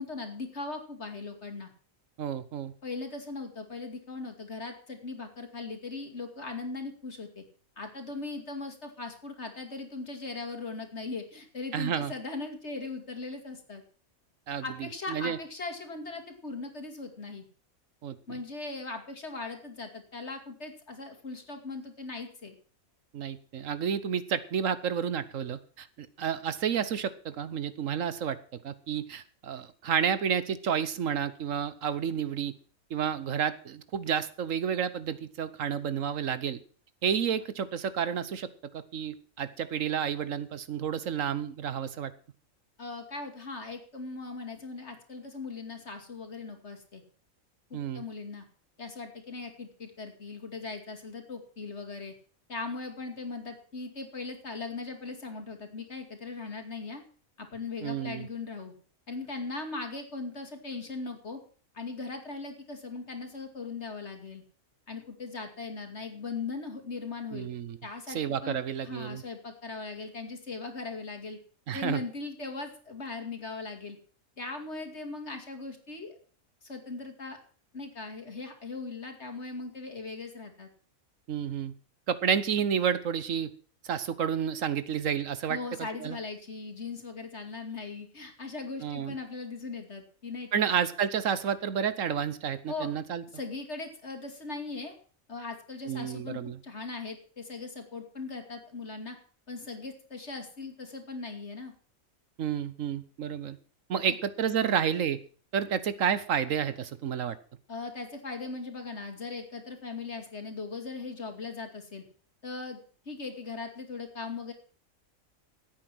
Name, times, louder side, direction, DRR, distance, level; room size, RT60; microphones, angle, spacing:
voice 1, 0.0-1.7 2.8-7.4 7.8-13.8 14.6-17.4 18.3-22.6 42.8-47.0 47.7-48.4 48.8-52.1 52.5-57.0 57.4-58.7 59.1-61.4 61.7-64.4 64.9-67.5 67.8-68.6 68.8-71.4 71.7-74.0 74.4-76.1 76.6-77.4 77.7-80.7 85.5-90.6 92.7-92.9 93.3-94.9 95.3-99.2 99.5-101.7 104.1-104.2 104.6-104.8 107.7-112.0 112.4-112.8 113.0-114.5, left 3 dB, 50° left, 5 dB, 2.8 m, -39 dB
voice 2, 2.2-2.7 11.7-12.1 14.5-14.6 15.1-15.4 18.0-18.4 23.1-28.4 28.6-32.5 32.9-36.6 37.0-38.5 38.7-42.1 47.7-48.0 57.8-58.3 67.3-67.8 68.1-69.2 71.7-72.0 81.3-81.7 82.1-83.5 83.8-86.2 88.8-89.1 90.5-93.2 95.9-96.6 102.4-103.6 103.9-105.2 105.5-107.4, right 8 dB, 70° right, 14 dB, 1.2 m, -30 dB
15.5 x 8.9 x 6.1 m, 0.42 s
omnidirectional pair, 1.5 m